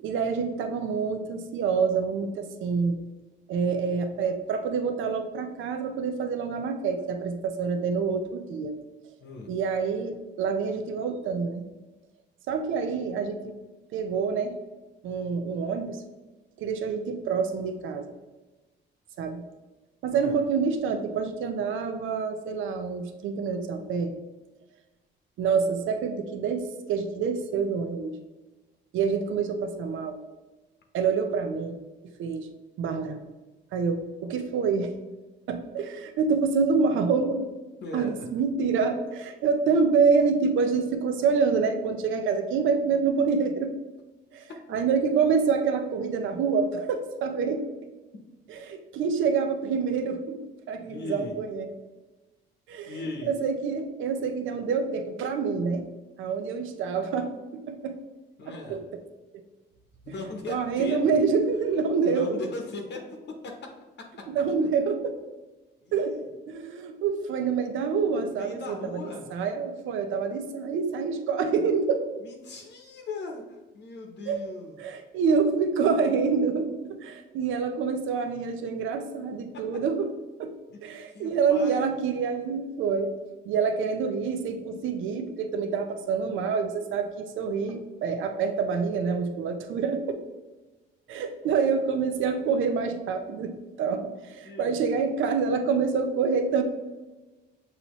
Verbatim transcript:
E daí a gente estava muito ansiosa, muito assim, para poder voltar logo para casa, para poder fazer logo a maquete, que a apresentação era até no outro dia. E Hum. aí, lá vem a gente voltando, né? Só que aí a gente pegou, né, um, um ônibus que deixou a gente próximo de casa, sabe? Mas era um Hum. pouquinho distante, tipo, a gente andava, sei lá, uns trinta minutos a pé. Nossa, você acredita que, des... que a gente desceu do ônibus e a gente começou a passar mal? Ela olhou pra mim e fez, Bárbara. Aí eu, o que foi? Eu tô passando mal. Aí eu disse, mentira, eu também. E tipo, a gente ficou se olhando, né? Quando chegar em casa, quem vai primeiro no banheiro? Aí meio que começou aquela corrida na rua pra saber quem chegava primeiro pra ir usar o banheiro. Eu sei que, eu sei que não deu tempo pra mim, né? Aonde eu estava. Não deu correndo mesmo, não deu. Não deu tempo. Não deu. Foi no meio da rua, sabe? Da eu tava rua? de saia. Foi, eu tava de saia e saí escorrendo. Mentira! Meu Deus! E eu fui correndo. E ela começou a rir, achou engraçado e tudo. E ela, e ela queria rir, foi. E ela querendo rir, sem conseguir, porque também tava passando mal. E você sabe que sorrir é, aperta a barriga, né? A musculatura. Daí eu comecei a correr mais rápido. Então, para chegar em casa, ela começou a correr também.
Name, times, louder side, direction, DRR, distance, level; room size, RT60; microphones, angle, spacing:
voice 1, 0.0-3.0 3.5-8.7 9.5-11.6 12.5-13.5 13.9-14.6 15.0-16.0 16.6-18.1 19.2-19.4 20.0-24.1 25.4-28.2 28.9-30.2 30.9-31.8 32.2-32.5 32.8-33.2 33.7-35.0 35.5-37.5 37.9-43.7 44.3-47.6 48.5-50.4 50.7-51.7 52.7-55.9 56.2-58.0 58.5-58.8 59.3-59.4 60.5-62.4 64.3-65.2 65.9-66.2 66.5-72.1 74.3-74.4 74.8-80.1 80.4-80.6 80.8-83.1 83.5-90.2 91.1-96.6, right 5 dB, 80° right, 7 dB, 0.6 m, -27 dB
voice 2, 9.2-9.5 20.1-20.4 37.8-38.3 50.9-51.3 52.9-53.3 58.4-58.8 60.0-61.0 62.0-63.7 64.0-64.3 65.8-66.2 68.2-69.3 72.2-74.8 80.7-80.8 81.1-81.9 94.4-94.8, left 3 dB, 60° left, 1 dB, 0.8 m, -38 dB
6.3 x 2.8 x 3.0 m, 1.2 s
cardioid pair, 90°, 20 cm